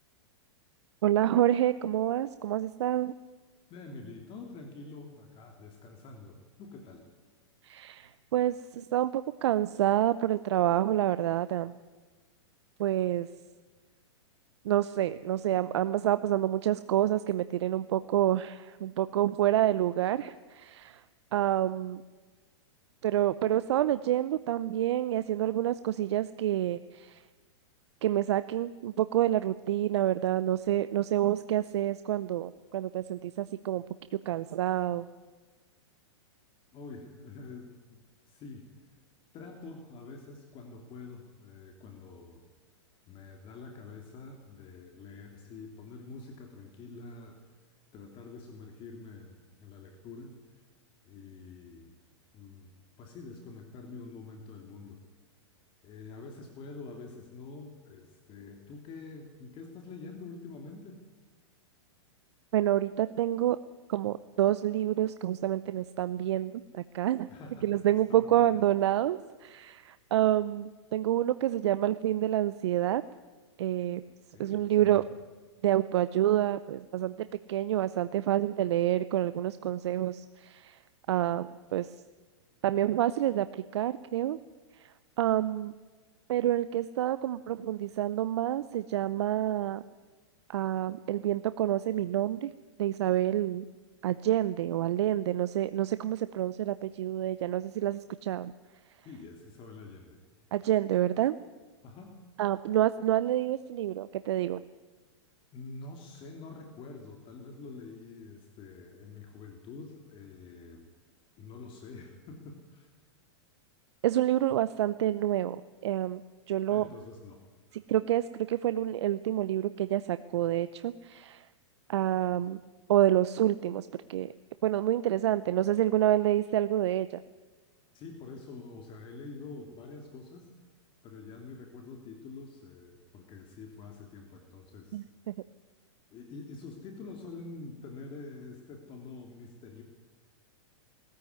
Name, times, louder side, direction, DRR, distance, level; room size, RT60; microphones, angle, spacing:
voice 1, 1.0-3.1 7.6-11.7 12.8-13.3 14.6-21.0 21.3-22.0 23.0-27.2 28.0-33.8 34.3-35.1 62.5-63.6 63.9-67.3 67.6-73.0 73.6-74.0 74.4-75.0 75.6-80.8 81.1-81.9 82.6-84.4 84.8-84.9 85.2-85.7 86.3-89.8 90.5-92.5 92.8-93.6 94.0-98.5 100.5-101.4 102.4-104.6 114.0-116.2 116.5-116.9 117.7-121.4 121.9-122.6 122.9-124.3 124.6-127.2 134.9-135.3, right 12 dB, 65° right, 14 dB, 0.7 m, -28 dB
voice 2, 3.7-7.1 36.7-38.7 39.3-42.4 43.1-47.4 47.9-50.6 51.0-51.9 52.3-52.7 53.0-55.0 55.8-61.0 67.3-68.7 74.3-75.2 99.0-100.2 101.8-102.2 105.5-110.9 111.4-112.9 116.7-117.4 117.7-117.8 127.9-130.5 131.0-135.0 136.1-139.8, left 4 dB, 35° left, 4 dB, 2.9 m, -46 dB
20.5 x 14.5 x 9.6 m, 1.3 s
hypercardioid pair, 120°, 15 cm